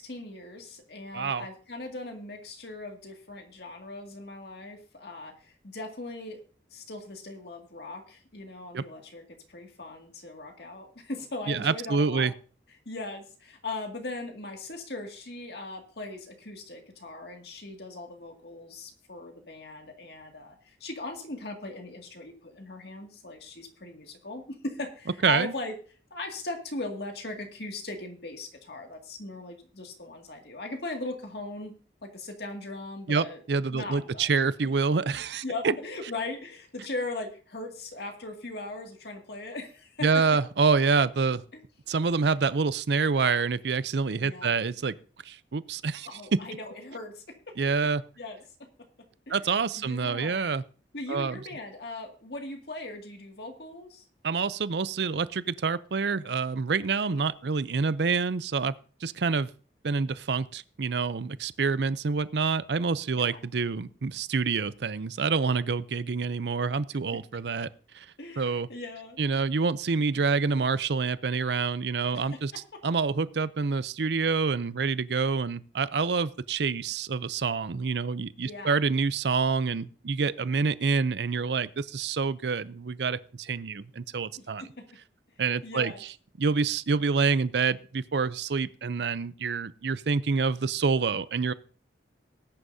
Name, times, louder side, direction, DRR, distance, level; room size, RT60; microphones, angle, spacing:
voice 1, 0.0-6.4 6.7-12.3 12.9-25.7 26.1-31.7 32.0-33.4 33.7-34.3 35.4-40.2 41.5-41.6 44.2-44.5 46.0-47.6 48.2-48.4 49.3-49.4 49.8-50.4 50.9-54.0 56.8-57.2 63.2-63.4 68.2-69.2 72.1-72.6 78.4-78.8 84.4-84.8 85.6-86.0, left 2 dB, 65° left, 3 dB, 2.2 m, -39 dB
voice 2, 1.1-1.5 8.7-8.8 11.5-12.3 25.2-25.5 33.1-35.7 40.0-41.4 41.9-44.9 45.2-46.1 47.6-48.0 49.3-50.6 51.1-51.4 54.2-58.7 59.0-59.5 59.8-67.7 67.9-68.1 68.4-68.7 69.2-72.5 72.8-84.6 85.4-85.9 86.4-91.5, right 5 dB, 70° right, 17 dB, 0.6 m, -27 dB
19.0 x 9.9 x 2.7 m, 0.37 s
head